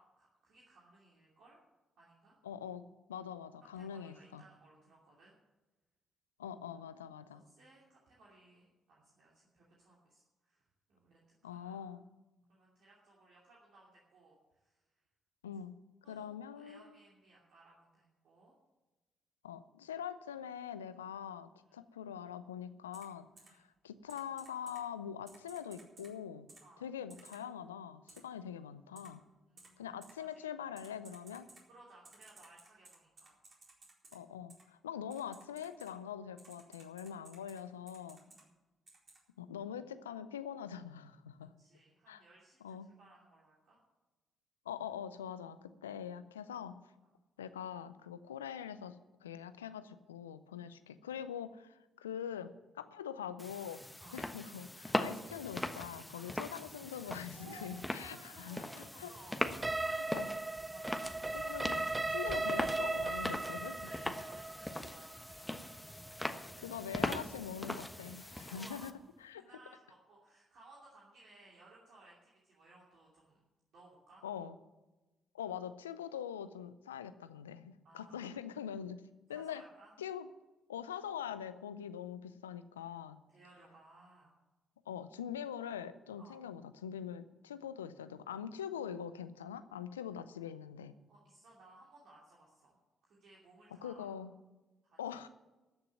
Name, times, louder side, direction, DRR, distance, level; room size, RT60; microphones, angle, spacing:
voice 1, 0.0-1.6 2.0-2.4 3.7-5.3 6.7-6.8 7.3-10.6 10.9-11.9 12.5-14.8 16.0-18.5 21.7-21.8 23.4-23.6 26.6-26.8 29.5-30.8 31.7-33.4 38.2-38.5 39.6-39.7 41.6-43.8 47.0-47.1 50.6-50.7 54.0-54.2 56.1-56.6 57.3-60.4 60.7-61.2 63.8-65.6 66.4-66.7 68.3-68.9 69.3-73.4 73.7-74.2 77.8-78.4 79.3-79.9 83.3-84.3 86.2-86.3 91.1-92.8 93.0-94.1 94.8-95.2, right 2 dB, 60° right, -5 dB, 2.7 m, -60 dB
voice 2, 2.4-4.4 6.4-7.4 11.4-12.0 15.4-15.7 16.1-16.9 19.4-26.5 26.8-29.2 29.8-31.5 34.1-38.2 39.4-41.5 42.1-42.2 42.6-42.9 44.7-46.8 47.4-53.8 54.1-59.1 60.1-60.3 61.3-63.9 66.6-68.9 69.2-69.4 74.2-74.5 75.3-79.0 79.3-79.6 80.0-80.3 80.7-83.2 84.9-91.0 93.8-94.3 95.0-95.3, left 8 dB, 85° left, 13 dB, 0.5 m, -44 dB
Typing, 22.9-23.0 23.4-23.5 24.1-24.8 25.3-26.1 26.5-26.6 27.1-27.4 28.1-28.2 29.0-29.1 29.6-29.7 30.0-30.1 30.8-31.6 32.0-34.1 34.5-34.6 35.1-35.9 36.4-37.6 37.9-38.4 38.9-39.2, right 3 dB, 45° right, 4.4 m, -57 dB
sound 1, 53.4-68.9, left 1 dB, 10° left, 1.2 m, -41 dB
sound 2, 59.6-67.5, right 2 dB, 20° right, 0.4 m, -37 dB
13.5 x 6.7 x 9.0 m, 1.1 s
hypercardioid pair, 40°, 0 cm